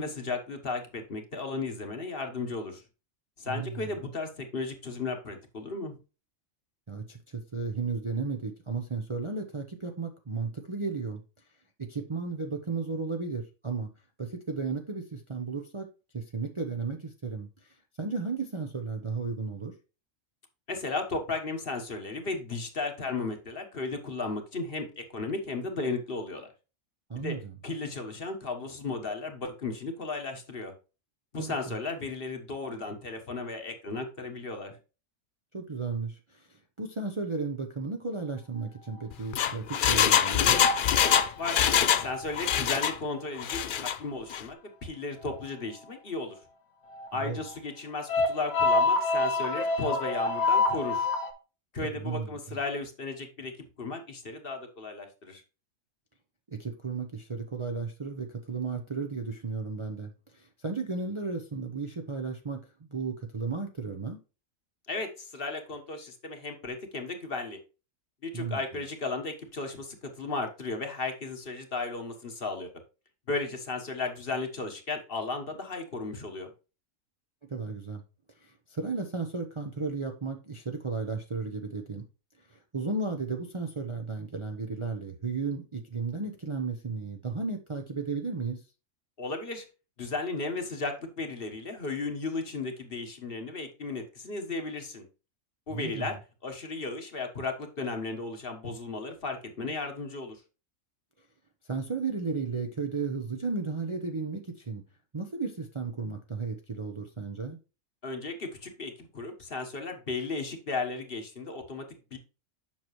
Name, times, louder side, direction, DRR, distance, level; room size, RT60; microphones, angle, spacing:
voice 1, 0.0-2.8 3.4-6.0 20.7-26.5 27.2-27.4 27.6-30.7 31.3-34.8 41.0-41.6 41.9-46.4 47.1-51.1 51.7-55.4 64.9-67.6 68.2-72.7 73.3-76.5 89.2-89.7 90.0-95.1 95.7-96.2 96.4-100.4 108.0-112.2, left 3 dB, 45° left, 5 dB, 1.3 m, -35 dB
voice 2, 3.5-3.9 6.9-11.2 11.8-13.9 14.2-15.9 16.1-19.7 27.1-27.5 31.4-31.7 35.5-40.6 47.2-47.4 51.9-52.3 56.5-64.2 68.3-68.6 77.5-78.0 78.4-82.0 82.5-88.6 95.7-96.2 101.7-104.8 105.1-107.6, right 4 dB, 30° right, 3 dB, 0.6 m, -34 dB
Engine, 39.1-42.1 42.3-43.0 43.4-43.9 44.3-44.4, left 9 dB, 65° left, 0.5 m, -24 dB
sound 1, 40.5-42.5 45.4-45.5 46.9-47.1 47.5-47.6 48.1-51.3, left 3 dB, 80° left, 1.6 m, -27 dB
7.4 x 6.0 x 3.1 m, 0.31 s
omnidirectional pair, 1.4 m